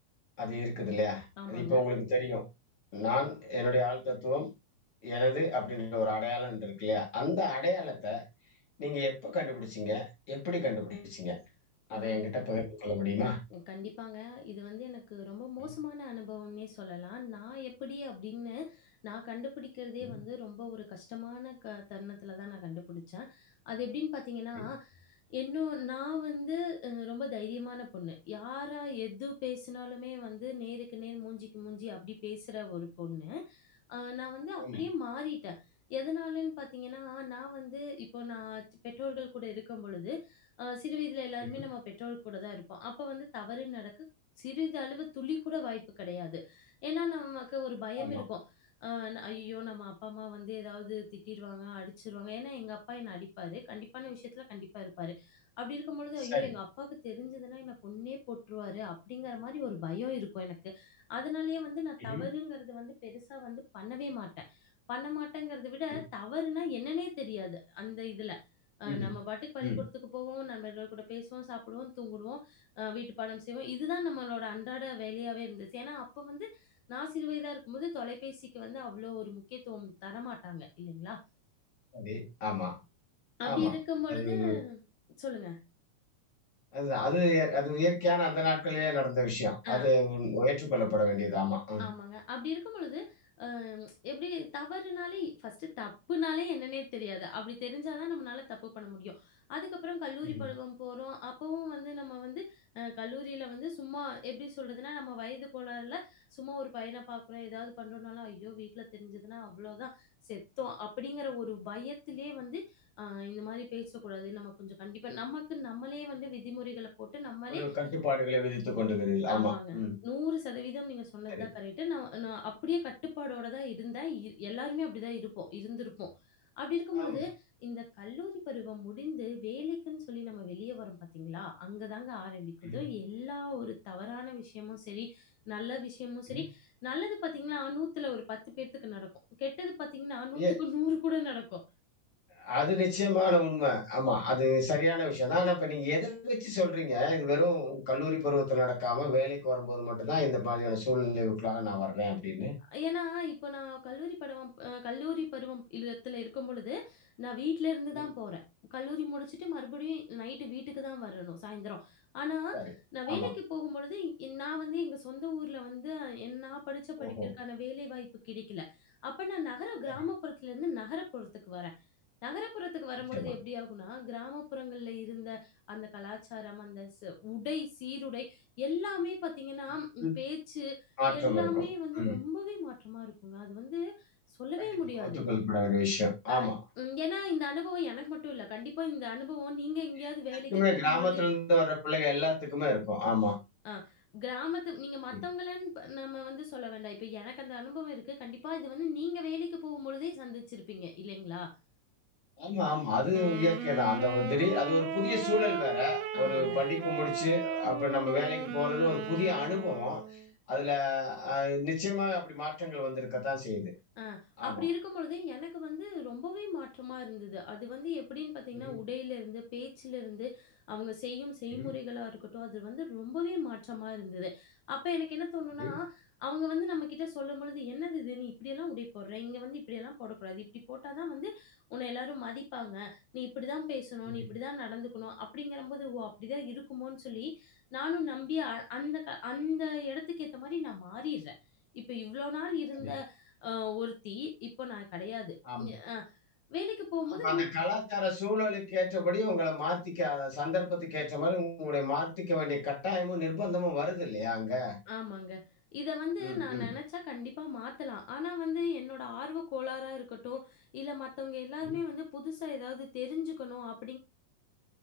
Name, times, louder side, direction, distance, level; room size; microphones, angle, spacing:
voice 1, 0.4-2.4 2.9-4.5 5.0-8.2 8.8-11.4 11.9-13.4 15.6-15.7 20.0-20.2 24.5-24.7 34.6-34.8 48.0-48.2 56.2-56.5 62.0-62.3 65.9-66.0 68.9-69.1 69.6-69.8 81.9-82.8 83.4-83.7 84.1-84.6 86.7-91.9 100.2-100.4 117.5-119.9 121.3-121.5 127.0-127.2 132.6-132.9 136.3-136.5 140.4-140.5 142.4-152.5 157.9-158.0 162.5-162.7 163.1-163.3 167.0-167.3 173.1-173.3 180.0-180.2 181.0-181.7 182.0-182.2 185.0-186.6 190.5-193.4 195.1-195.2 202.4-210.2 210.5-213.7 214.4-214.6 218.6-218.8 221.6-221.7 225.6-225.8 234.1-234.3 242.8-242.9 245.5-245.7 247.2-254.8 256.2-256.7 261.6-261.8, left 3 dB, 45° left, 4.2 m, -30 dB
voice 2, 1.4-1.8 11.9-12.3 13.5-35.6 35.9-43.9 44.4-68.4 68.8-81.2 83.4-84.8 85.2-85.6 89.6-89.9 91.8-117.8 119.3-126.1 126.6-139.1 139.4-141.6 152.7-158.4 158.7-171.7 172.2-185.2 186.3-186.5 186.8-191.2 193.7-201.6 206.1-206.6 214.0-241.4 241.7-246.1 246.5-247.5 254.9-255.5 255.7-264.0, left 7 dB, 80° left, 2.6 m, -38 dB
Wind instrument woodwind instrument, 203.1-210.3, right 11 dB, 70° right, 1.7 m, -36 dB
9.9 x 6.8 x 3.1 m
omnidirectional pair, 3.4 m